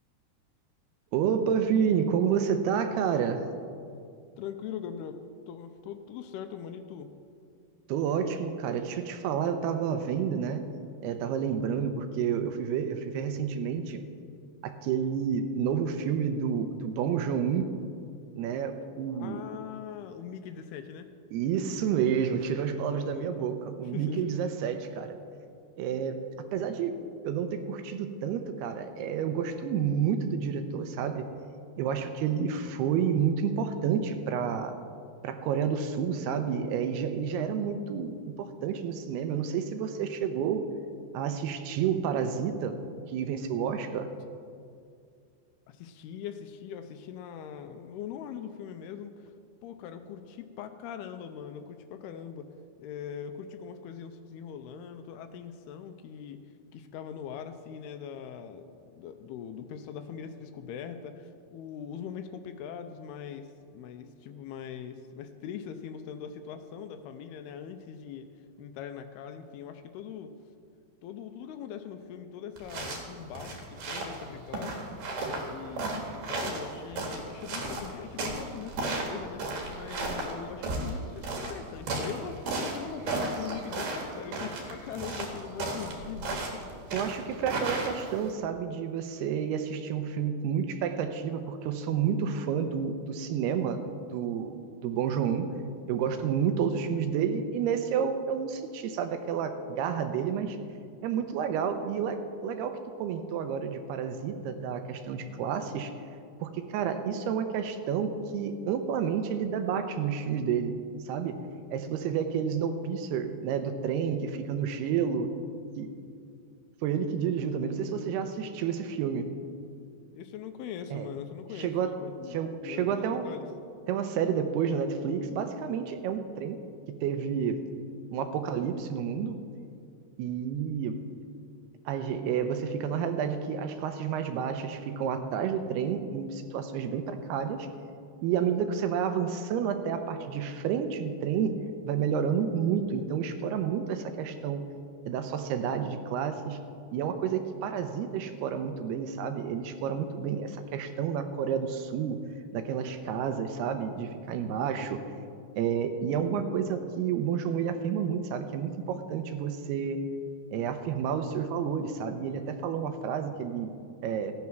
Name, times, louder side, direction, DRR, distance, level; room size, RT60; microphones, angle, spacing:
voice 1, 1.1-3.5 7.9-10.7 11.0-14.0 14.6-17.7 18.4-19.4 21.3-25.2 25.8-26.2 26.5-26.9 27.2-31.3 31.8-34.8 35.2-40.7 41.1-42.8 43.1-44.1 86.9-93.8 94.1-95.5 95.9-100.6 101.0-105.9 106.4-110.8 111.1-111.4 111.7-115.3 115.8-115.9 116.8-119.3 120.9-121.1 121.6-122.0 122.3-123.3 123.9-126.6 126.9-127.6 128.1-129.3 130.2-131.0 131.9-137.7 138.2-144.7 145.1-146.6 146.9-152.2 152.5-155.0 155.6-160.0 160.5-163.7 164.0-164.3, right 7 dB, 80° right, 8 dB, 2.7 m, -30 dB
voice 2, 4.4-7.1 19.1-21.1 22.9-23.3 23.8-24.4 45.7-49.3 49.6-52.5 52.8-56.4 56.7-68.3 68.6-70.3 71.0-74.9 75.4-87.0 118.9-119.1 119.4-119.5 120.1-123.5, left 8 dB, 80° left, 8 dB, 2.5 m, -41 dB
sound 1, 72.6-88.3, right 2 dB, 60° right, 3.0 m, -35 dB
15.0 x 9.5 x 6.0 m, 2.3 s
omnidirectional pair, 4.8 m